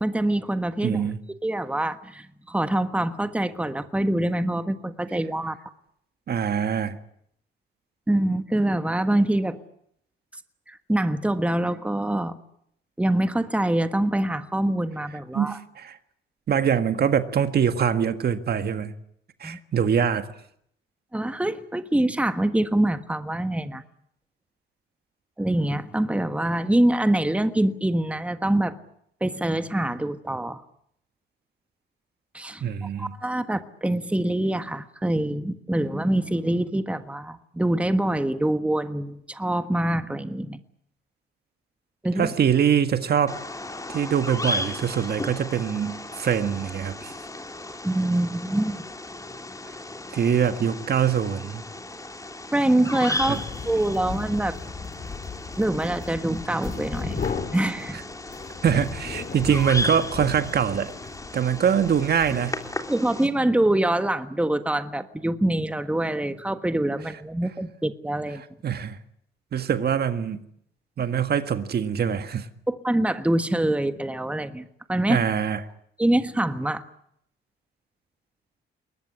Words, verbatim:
มันจะมีคนประเภทแบบอืมนี้ที่แบบว่าขอทำความเข้าใจก่อนแล้วค่อยดูได้ไหมเพราะว่าเป็นคนเข้าใจยากอะอ่าอืมคือแบบว่าบางทีแบบหนังจบแล้วเราก็ยังไม่เข้าใจจะต้องไปหาข้อมูลมาแบบว่าบางอย่างมันก็แบบต้องตีความเยอะเกินไปใช่ไหมดูยากแต่ว่าเฮ้ยเมื่อกี้ฉากเมื่อกี้เขาหมายความว่าไงนะอะไรอย่างเงี้ยต้องไปแบบว่ายิ่งอันไหนเรื่องอินอินนะจะต้องแบบไปเซิร์ชหาดูต่ออืถ้ามแบบเป็นซีรีส์อะค่ะเคยหรือว่ามีซีรีส์ที่แบบว่าดูได้บ่อยดูวนชอบมากอะไรอย่างงี้ไหมหรือถ้าซีรีส์จะชอบที่ดูบ่อยๆหรือสุดๆเลยก็จะเป็นเฟรนด์อย่างเงี้ยครับอืมซีรีส์แบบยุคเก้าศูนย์เฟรนเคยเข้าแบบดูแล้วมันแบบหรือมันอาจจะดูเก่าไปหน่อย จริงๆมันก็ค่อนข้างเก่าแหละแต่มันก็ดูง่ายนะคือพอพี่มาดูย้อนหลังดูตอนแบบยุคนี้เราด้วยเลยเข้าไปดูแล้วมันไม่ค่อยเก็ตแล้วอะไรอย่างเลยรู้สึกว่ามันมันไม่ค่อยสมจริงใช่ไหม ปุ๊บมันแบบดูเชยไปแล้วอะไรเงี้ยมันไม่ อ่า พี่ไม่ขำอ่ะ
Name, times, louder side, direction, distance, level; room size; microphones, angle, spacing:
voice 1, 0.0-1.0 1.4-5.6 8.1-9.6 10.7-12.4 13.0-15.6 19.4-19.6 21.1-23.8 25.4-28.8 29.2-30.6 32.3-40.6 42.0-42.3 47.8-48.8 52.5-54.6 55.6-57.3 57.5-58.0 62.9-68.4 72.7-75.2 76.0-76.8, right 1 dB, 5° right, 1.5 m, -25 dB
voice 2, 0.8-1.2 6.3-7.0 15.3-16.0 16.5-18.9 19.4-20.3 32.6-33.2 42.2-43.4 43.9-47.1 50.1-51.6 53.3-53.4 58.6-60.9 61.3-62.6 68.6-69.0 69.5-70.5 71.0-72.5 75.1-75.6, right 8 dB, 55° right, 1.8 m, -23 dB
Bird vocalization bird call bird song, 43.3-63.3, left 2 dB, 15° left, 3.2 m, -36 dB
sound 1, 53.0-63.0, left 5 dB, 45° left, 3.0 m, -36 dB
22.0 x 19.5 x 9.8 m
cardioid pair, 90°, 20 cm